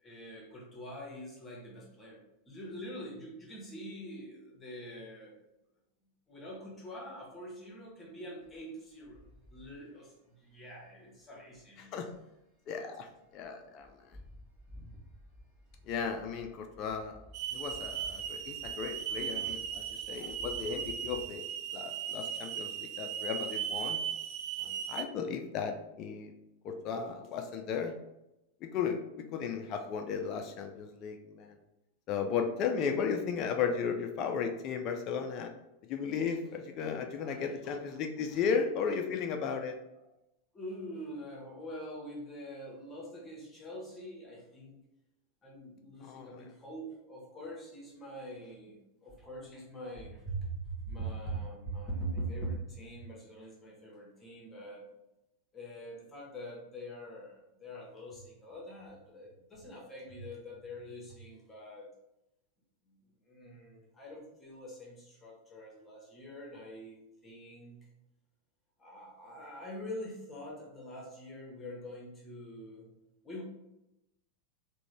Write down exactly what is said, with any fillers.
uh, Courtois is like the best player. Li- Literally, you, you can see the without Courtois, a four zero can be an eight zero. Lit- Yeah, it's amazing. Yeah, yeah, yeah, man. Yeah, I mean, Courtois, he was a great, he's a great player. I mean, as you say, was the M V P of the last, last Champions League that Real Madrid won. And I believe that if Courtois wasn't there, we couldn't we couldn't have won the last Champions League, man. So, but tell me, what do you think about your, your favorite team, Barcelona? Do you believe are you gonna are you gonna get the Champions League this year? How are you feeling about it? Mm, uh, well, with the loss against Chelsea, I think I'm losing Oh a bit man. hope. Of course, he's my, of course, he's my, my, my, my favorite team. Barcelona is my favorite team, but uh, the fact that they are they are losing, all of that it doesn't affect me that, that they're losing, but mm, I don't feel the same structure as last year, and I think I, I really thought the last year we are going to we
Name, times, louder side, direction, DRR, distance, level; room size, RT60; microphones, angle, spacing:
voice 1, 0.0-2.2 2.5-5.4 6.3-11.9 12.8-12.9 36.7-36.9 37.2-37.8 38.3-38.4 38.9-39.0 40.5-44.8 45.4-54.9 55.5-61.9 62.9-63.0 63.3-67.9 68.8-72.9 73.2-73.4, right 1 dB, 15° left, -3 dB, 1.0 m, -44 dB
sound 1, 8.4-10.1 10.7-10.9 11.6-12.2 12.5-12.6 12.8-12.9 13.1-21.3, equal, 15° right, 1.3 m, -54 dB
voice 2, 11.8-12.1 12.7-13.9 15.9-17.2 17.5-21.4 21.7-24.0 24.6-26.3 26.6-28.0 28.6-31.6 32.1-35.5 35.9-39.7 46.0-46.3, left 6 dB, 35° left, 4 dB, 0.4 m, -35 dB
Hiss / Alarm, 17.3-25.0, right 9 dB, 40° right, 0.3 m, -37 dB
3.7 x 2.2 x 3.1 m, 0.89 s
figure-of-eight pair, 90°, 0 cm